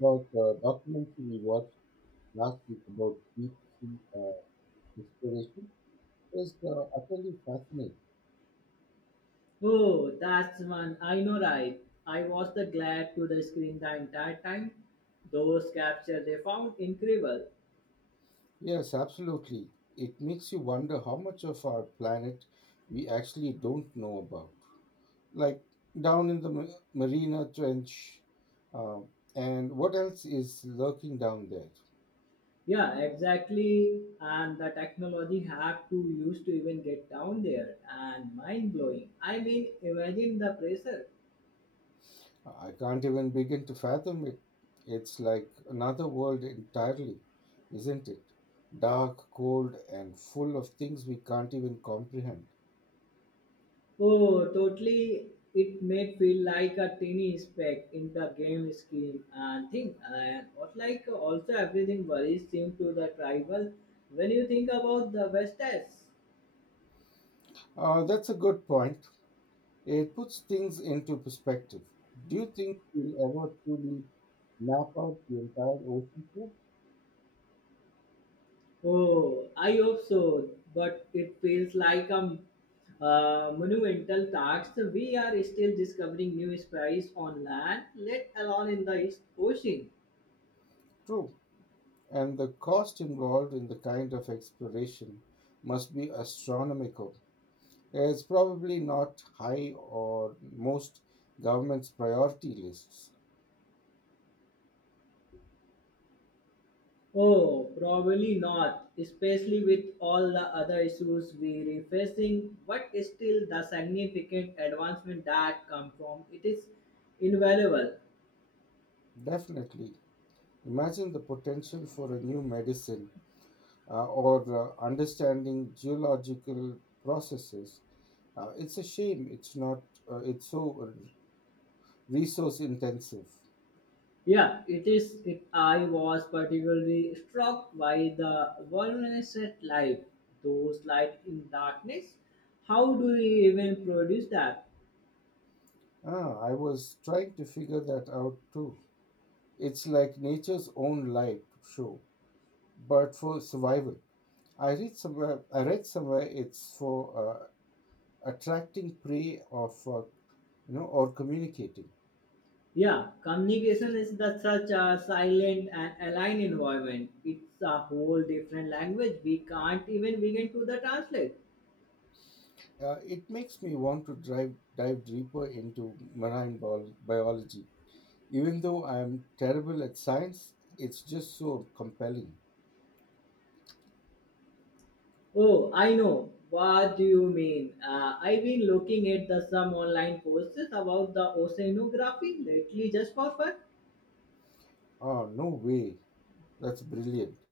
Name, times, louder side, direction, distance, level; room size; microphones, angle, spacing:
voice 1, 0.0-1.6 2.3-3.5 3.8-4.4 5.2-5.7 6.3-7.9 18.6-19.7 20.0-22.3 22.9-24.5 25.3-25.6 25.9-28.2 28.7-29.1 29.3-31.7 42.4-44.3 44.9-47.2 47.7-48.2 48.7-52.4 67.5-69.0 69.9-71.8 72.1-74.0 74.6-76.0 76.3-76.5 91.1-91.3 92.1-95.2 95.6-97.1 97.9-99.1 99.4-100.9 101.4-102.8 119.2-119.9 120.6-123.1 123.9-126.8 127.0-127.7 128.4-129.8 130.1-131.1 132.1-133.2 146.0-148.7 149.6-151.4 151.7-152.0 152.8-154.0 154.6-157.5 158.2-160.0 160.7-161.7 172.8-177.6 178.3-180.4 180.8-182.3 195.0-195.9 196.6-197.3, left 1 dB, 30° left, 1.0 m, -33 dB
voice 2, 9.6-11.8 12.1-14.7 15.3-17.5 32.7-41.1 54.0-63.7 64.1-65.9 78.8-82.4 83.0-89.9 107.1-116.6 117.2-118.0 134.3-140.0 140.4-142.1 142.7-144.6 162.8-171.3 185.3-193.6, left 2 dB, 45° left, 0.6 m, -29 dB
3.3 x 3.2 x 4.3 m
head